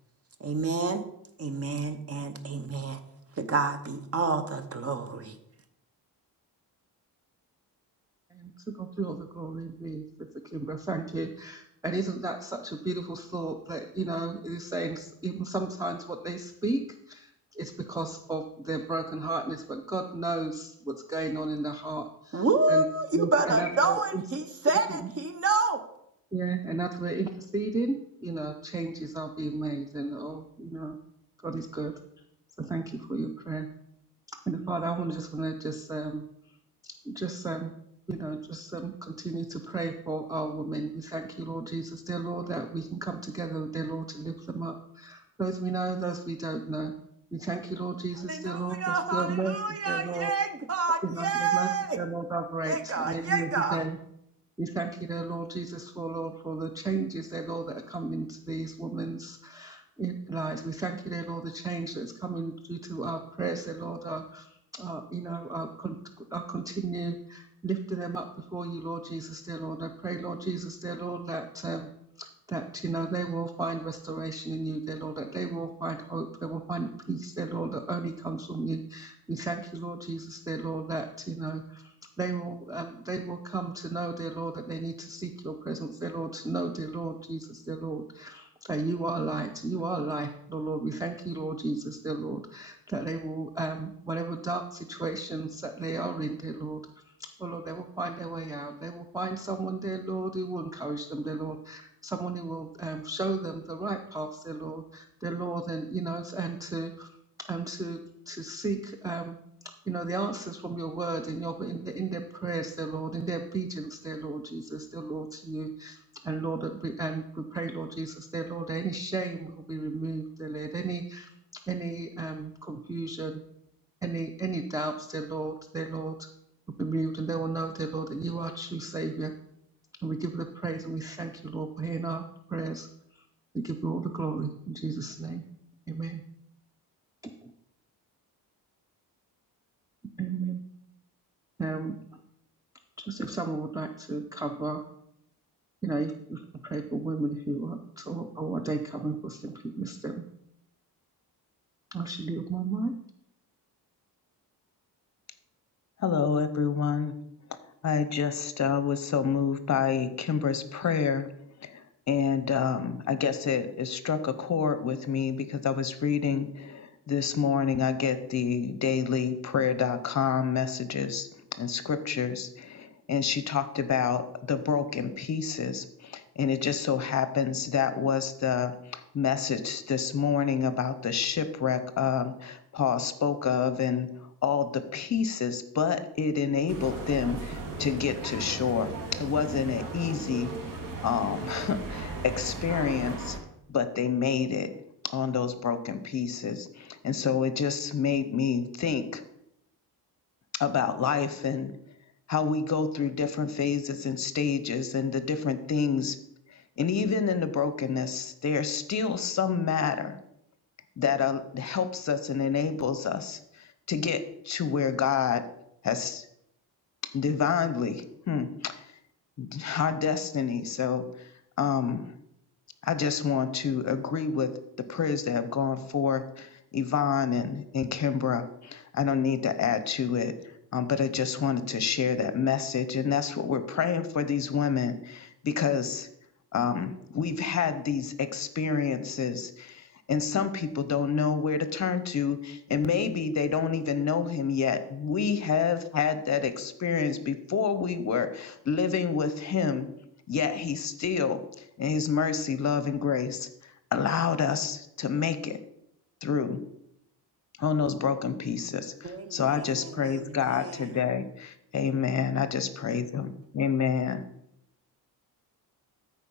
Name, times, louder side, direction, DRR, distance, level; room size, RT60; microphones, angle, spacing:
voice 1, 0.4-1.0 1.4-3.0 3.4-5.3 22.3-25.8 48.3-52.0 52.7-53.8 259.0-261.0, right 3 dB, 35° right, 10 dB, 0.9 m, -28 dB
voice 2, 8.3-10.0 10.4-16.8 17.1-22.8 23.1-24.2 24.9-25.1 26.3-31.0 31.4-31.9 32.6-33.7 34.5-36.2 36.8-37.7 38.1-46.9 47.3-50.3 51.0-54.0 54.6-71.9 72.2-96.8 97.2-107.1 107.4-108.0 108.3-109.4 109.9-116.0 116.2-121.3 121.7-123.4 124.0-126.3 126.8-129.3 130.0-132.9 133.1-133.3 133.5-135.4 135.9-136.2 137.2-137.5 140.2-140.6 141.6-142.0 143.0-144.8 145.8-150.3 151.9-152.9, right 3 dB, 10° right, 6 dB, 0.6 m, -34 dB
voice 3, 156.0-157.1 157.8-161.3 161.6-171.3 171.6-184.1 184.4-190.5 191.0-193.4 193.7-194.7 195.1-199.2 200.6-201.7 202.3-206.2 206.8-210.2 211.0-213.4 213.9-215.5 215.8-216.3 217.1-218.8 219.4-221.3 221.6-222.1 222.8-230.4 230.7-236.1 236.5-249.9 250.3-251.4 251.8-255.6 256.2-256.6 257.6-264.2, left 7 dB, 45° left, 12 dB, 0.7 m, -28 dB
sound 1, 186.7-193.4, right 3 dB, 55° right, 1.8 m, -37 dB
13.5 x 4.5 x 5.4 m, 0.76 s
cardioid pair, 125°, 39 cm